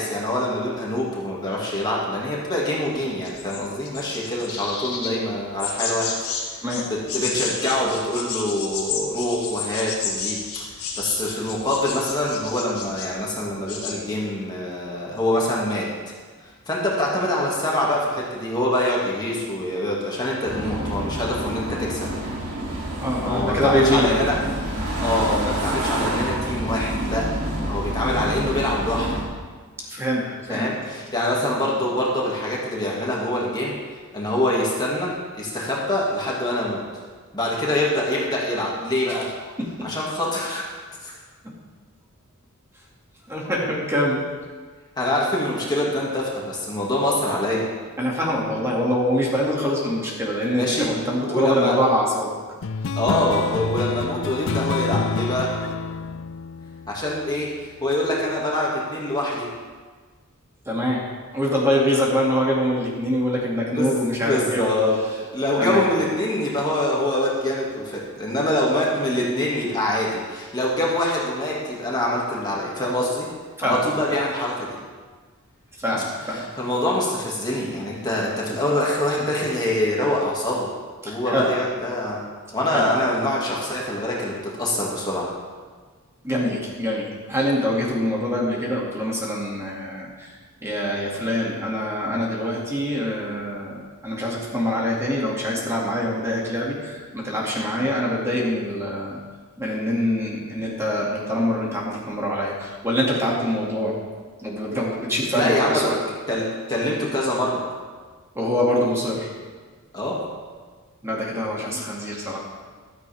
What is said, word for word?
يعني هو لما بيبقى نوب وما بيعرفش يلعب، لان هي بتبقى جيم وجيم يعني، فاهم قصدي؟ ماشيه كده مش على طول دايما على حال واحد، بتشجعه وبتقول له روح وهات ودي. بس في المقابل مثلا هو لما يعني مثلا لما بيبقى الجيم هو مثلا مات، فانت بتعتمد على السمع بقى في الحته دي، هو بقى يقعد يغيظ عشان انت تموت، هو مش هدفه ان انت تكسب. اه هو كده بيتعامل على كده، اه ما بيتعاملش على ان تيم واحد، لا هو بيتعامل على انه بيلعب لوحده. فاهم فاهم يعني مثلا برضه برضه بالحاجات اللي بيعملها هو الجيم، ان هو يستنى يستخبى لحد ما انا اموت، بعد كده يبدا يبدا يلعب. ليه بقى؟ عشان خاطر كم انا عارف ان المشكله ده انت تفهم، بس الموضوع مأثر عليا. انا فاهمك والله، هو مش بقدر خالص من المشكله، لان ماشي انت بتقول انا الموضوع على اعصابك. اه ولما اموت يبدا هو يلعب. ليه بقى؟ عشان ايه؟ هو يقول لك انا بلعب اتنين لوحدي، تمام، ويفضل بقى يغيظك بقى ان هو جابهم من الاثنين ويقول لك انك نوب ومش عارف ايه. لو جابهم من الاثنين يبقى هو هو واد جامد وفت، انما لو مات من الاثنين يبقى عادي، لو جاب واحد ومات يبقى انا عملت اللي عليا. فاهم قصدي؟ فعلى طول بقى بيعمل الحركه دي. فاهم فالموضوع مستفزني يعني. انت انت في الاول والاخر واحد داخل يروق اعصابه، هو ده. وانا انا من نوع الشخصيه خلي بالك اللي بتتاثر بسرعه. جميل جميل. هل انت واجهت الموضوع ده قبل كده؟ قلت له مثلا يا يا فلان انا انا دلوقتي انا مش عايزك تتنمر عليا تاني، لو مش عايز تلعب معايا ومضايقك لعبي ما تلعبش معايا، انا بتضايق من من ان ان انت التنمر اللي انت عمال تتنمر عليا، ولا انت بتعدي الموضوع وبتشيل فيها؟ لا يا عم كلمته كذا مره وهو برضه مصر. اه لا ده كده هو شخص خنزير صراحه.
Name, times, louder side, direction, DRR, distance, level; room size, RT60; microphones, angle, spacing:
voice 1, 0.0-10.4 11.0-15.9 16.4-22.1 23.2-24.7 25.0-27.3 27.6-29.2 30.5-36.8 37.3-39.3 39.8-41.1 45.0-47.7 50.5-50.9 51.3-51.8 53.0-55.5 56.9-59.5 63.8-63.9 64.2-65.0 65.3-73.3 73.6-74.8 76.3-80.7 81.0-82.2 82.5-85.4 105.3-105.9 106.3-107.6 109.9-110.2, left 1 dB, 20° left, -4 dB, 2.2 m, -25 dB
Eurasian Blue Tit Chicks, 3.2-5.1 5.6-6.4 6.7-13.2 13.5-13.9, left 6 dB, 85° left, 2.9 m, -30 dB
sound 1, 20.4-29.2, right 1 dB, 85° right, 3.2 m, -28 dB
voice 2, 23.0-24.1 29.9-30.7 39.1-39.2 40.4-40.6 43.3-44.2 48.0-52.4 60.7-61.0 61.3-64.7 65.6-65.8 73.6-73.9 75.8-76.5 81.0-81.5 82.7-82.9 86.2-90.3 90.6-99.2 99.6-103.9 104.4-105.9 108.3-109.3 111.0-112.4, equal, 10° right, -4 dB, 2.3 m, -24 dB
sound 2, 52.6-57.5, left 5 dB, 60° left, 0.4 m, -28 dB
14.5 x 13.0 x 3.5 m, 1.5 s
head